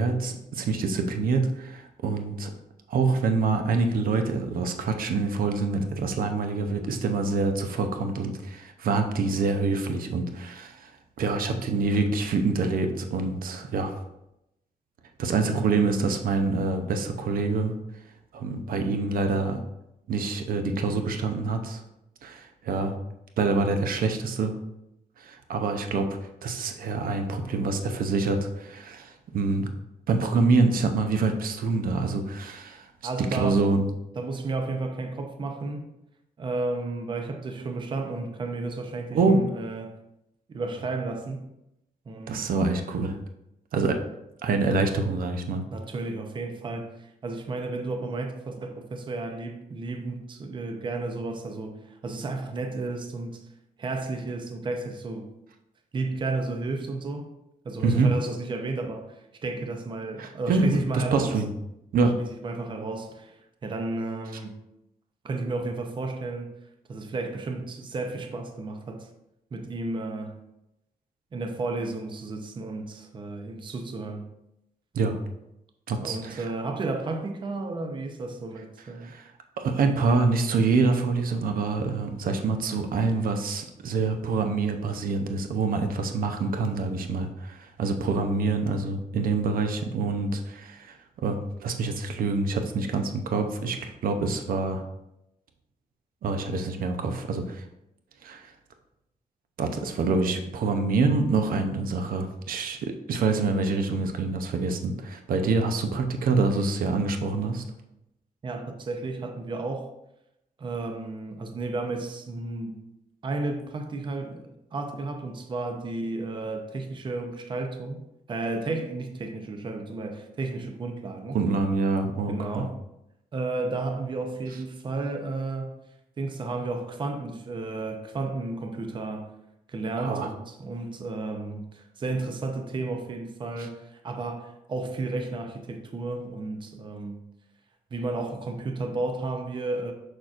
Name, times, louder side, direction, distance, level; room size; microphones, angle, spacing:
voice 1, 0.0-2.5 2.9-10.9 11.2-13.9 15.2-17.7 18.3-19.6 20.1-21.8 22.2-23.0 23.4-24.6 25.2-29.7 30.1-32.9 33.3-33.9 39.1-39.4 42.3-43.2 43.7-44.0 44.4-45.6 57.8-58.1 60.2-61.5 61.9-62.2 74.9-75.2 75.9-76.4 79.0-79.3 79.6-91.0 91.2-94.8 96.2-97.6 98.2-98.5 99.6-107.6 121.3-122.6 130.0-130.3 133.6-133.7, right 3 dB, 70° right, 0.7 m, -26 dB
voice 2, 33.0-33.6 34.2-35.9 36.4-39.9 40.5-41.5 42.1-42.5 45.7-53.5 53.8-55.3 55.9-57.3 57.6-61.4 62.4-64.6 65.2-66.5 66.9-69.1 69.5-70.3 71.3-74.3 76.0-79.1 108.4-109.9 110.6-112.8 113.2-118.0 118.3-121.4 122.3-122.8 123.3-125.8 126.2-129.3 129.7-137.2 137.9-139.9, right 3 dB, 30° right, 0.6 m, -32 dB
6.5 x 6.0 x 2.5 m
wide cardioid pair, 175°, 15 cm